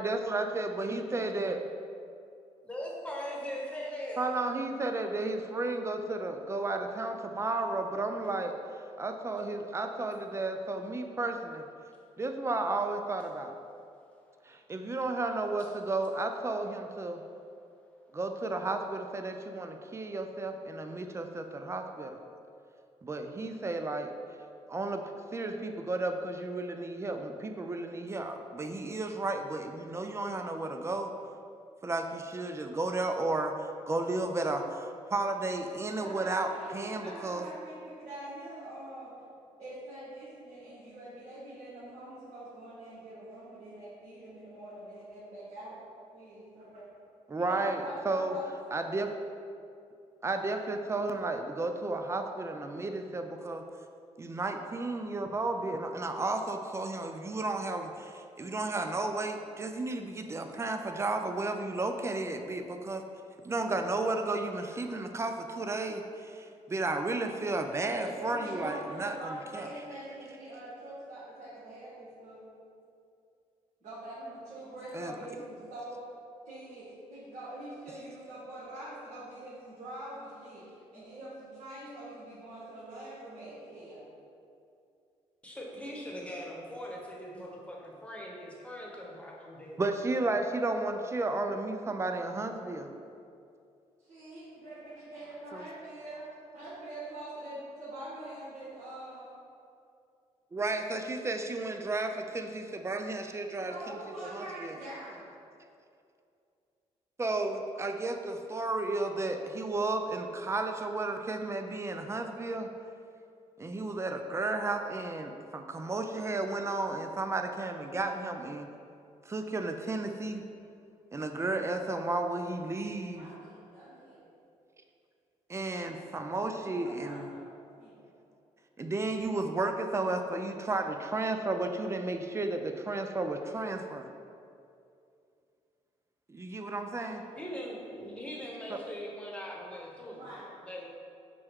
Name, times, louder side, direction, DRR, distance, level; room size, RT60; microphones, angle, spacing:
voice 1, 0.0-1.6 4.2-11.6 12.2-13.5 14.4-17.2 18.1-22.2 23.0-24.1 24.7-25.0 25.3-31.1 31.8-37.5 47.3-48.4 48.7-49.1 50.2-53.6 54.2-63.0 63.4-69.7 74.9-75.2 89.8-92.9 95.5-95.6 100.5-104.0 104.3-104.7 107.2-112.7 113.6-118.7 119.3-120.4 121.1-123.3 125.5-127.3 128.8-134.1 136.3-137.2 138.7-138.8, right 2 dB, 20° right, 6 dB, 0.4 m, -33 dB
voice 2, 2.7-4.4 85.4-89.8 137.4-140.3 140.6-140.9, equal, 10° left, -3 dB, 1.0 m, -40 dB
voice 3, 35.9-39.1 39.6-45.8 46.1-46.8 47.4-48.5 67.9-72.5 73.8-76.0 76.4-84.1 94.1-96.3 96.5-99.3 103.6-105.2 123.1-124.3 126.6-128.2 136.8-137.2 140.1-140.4, right 1 dB, 70° right, -10 dB, 1.2 m, -44 dB
5.9 x 2.2 x 3.6 m, 2.5 s
supercardioid pair, 70°, 13 cm